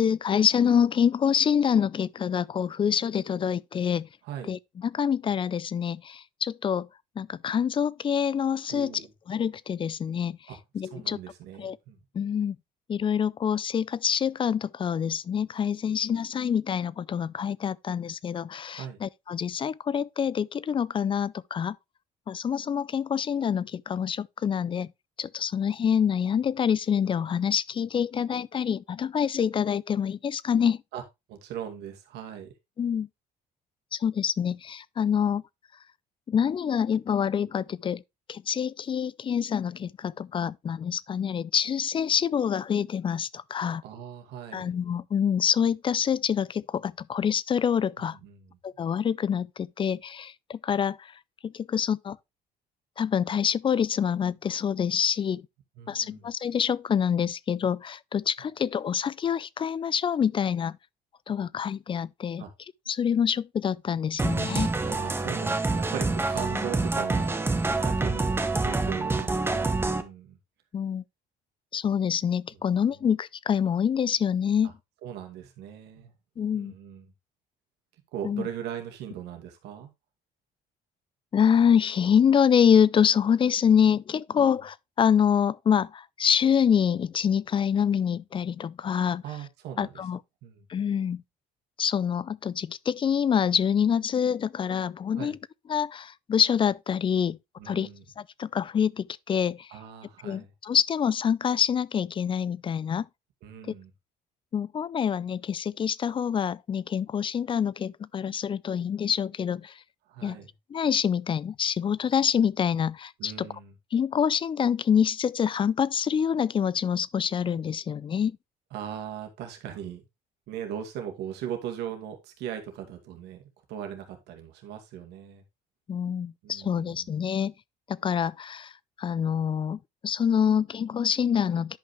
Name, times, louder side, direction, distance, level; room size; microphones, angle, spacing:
voice 1, 0.0-4.1 4.5-6.9 7.2-9.0 9.3-10.4 10.7-11.2 11.6-11.8 12.1-12.6 12.9-21.7 22.3-24.9 25.2-30.8 32.8-33.1 33.9-35.4 36.3-38.0 38.3-43.8 44.5-48.2 48.6-51.0 51.4-52.2 53.0-55.4 55.9-60.7 61.3-62.4 62.9-64.7 70.7-71.0 71.7-74.7 76.4-76.7 78.2-78.5 81.3-89.2 89.8-90.2 90.7-91.2 91.8-95.4 95.7-97.4 97.7-97.9 98.2-99.7 100.2-103.1 104.5-109.7 110.2-110.4 110.7-113.5 113.9-118.4 125.9-127.5 127.9-128.7 129.0-131.8, left 8 dB, 30° left, 0.4 m, -26 dB
voice 2, 8.7-9.1 10.5-10.6 10.8-12.0 18.7-19.0 30.9-31.0 31.3-32.5 43.8-44.7 48.0-48.6 55.8-56.3 62.4-62.5 64.9-67.4 67.7-68.4 68.6-70.4 74.6-74.7 75.0-76.1 76.5-77.1 78.1-79.9 84.4-84.6 89.2-90.0 90.4-90.6 95.2-95.4 97.6-98.0 99.7-100.5 103.4-103.9 110.1-110.5 113.2-113.7 118.7-120.1 120.5-123.4 123.7-125.4 126.4-127.1, right 9 dB, 85° right, 2.2 m, -39 dB
sound 1, 64.2-70.0, right 3 dB, 15° right, 1.0 m, -27 dB
10.5 x 5.4 x 3.3 m
cardioid pair, 110°, 17 cm